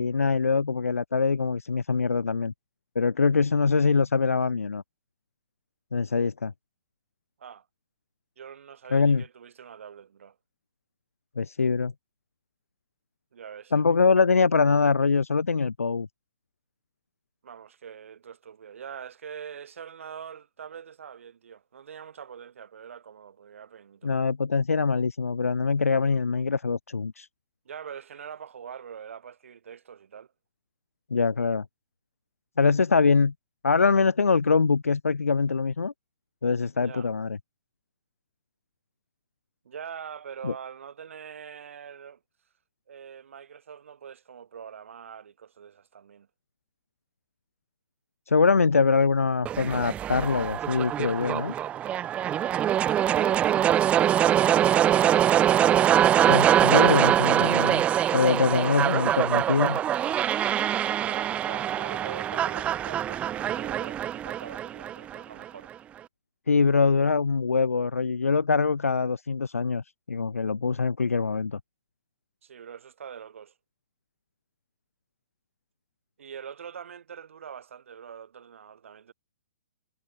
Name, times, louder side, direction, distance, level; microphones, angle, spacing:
voice 1, 0.0-2.5 2.9-4.8 5.9-6.5 8.9-9.2 11.4-11.9 13.7-16.1 24.0-27.3 31.1-31.6 32.6-33.3 33.6-35.9 36.4-37.4 40.4-40.5 48.3-51.5 56.3-57.8 58.1-59.8 66.5-71.6, left 4 dB, 85° left, 1.0 m, -23 dB
voice 2, 8.4-10.4 13.3-14.1 17.4-24.1 27.6-30.3 36.8-37.1 39.6-42.2 42.9-46.3 53.1-53.5 61.0-65.7 72.4-73.5 76.2-79.1, right 7 dB, 65° right, 6.1 m, -43 dB
sound 1, 49.4-65.5, right 10 dB, 15° right, 0.4 m, -23 dB
figure-of-eight pair, 125°, 8 cm